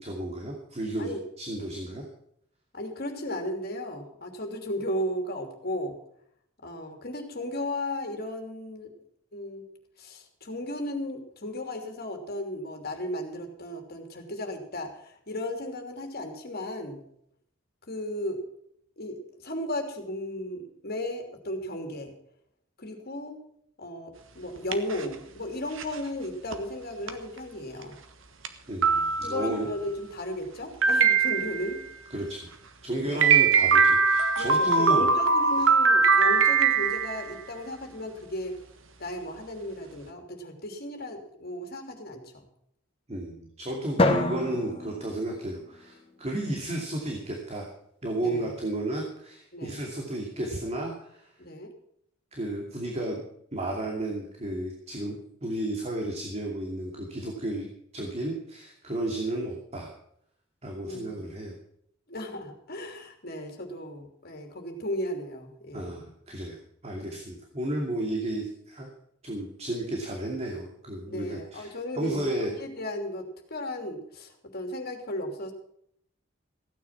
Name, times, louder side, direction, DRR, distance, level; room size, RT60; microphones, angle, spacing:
voice 1, 0.0-2.0 28.7-29.7 32.1-32.5 32.8-35.1 43.1-47.7 48.0-51.3 52.3-53.2 53.5-57.7 57.9-59.9 60.6-61.5 65.7-66.6 66.8-68.9 69.2-72.5, right 1 dB, 35° right, 0 dB, 2.5 m, -33 dB
voice 2, 2.7-6.0 6.6-8.9 9.3-9.6 10.0-17.0 17.9-18.4 19.0-22.1 22.8-23.4 23.8-28.0 29.2-31.8 33.0-33.3 34.4-38.5 39.0-42.4 48.2-48.4 49.5-49.8 51.4-51.7 60.8-61.3 62.1-66.0 67.0-67.1 71.1-75.5, left 1 dB, 50° left, 4 dB, 3.0 m, -35 dB
sound 1, 24.6-25.1 25.8-25.9 26.5-26.6 27.1-27.2 27.8-27.9 28.4-28.5 28.8-29.6 30.8-31.7 33.2-37.4, right 5 dB, 70° right, 1.5 m, -21 dB
Drum, 44.0-46.3, left 2 dB, 30° left, 1.5 m, -28 dB
16.0 x 9.5 x 5.9 m, 0.70 s
head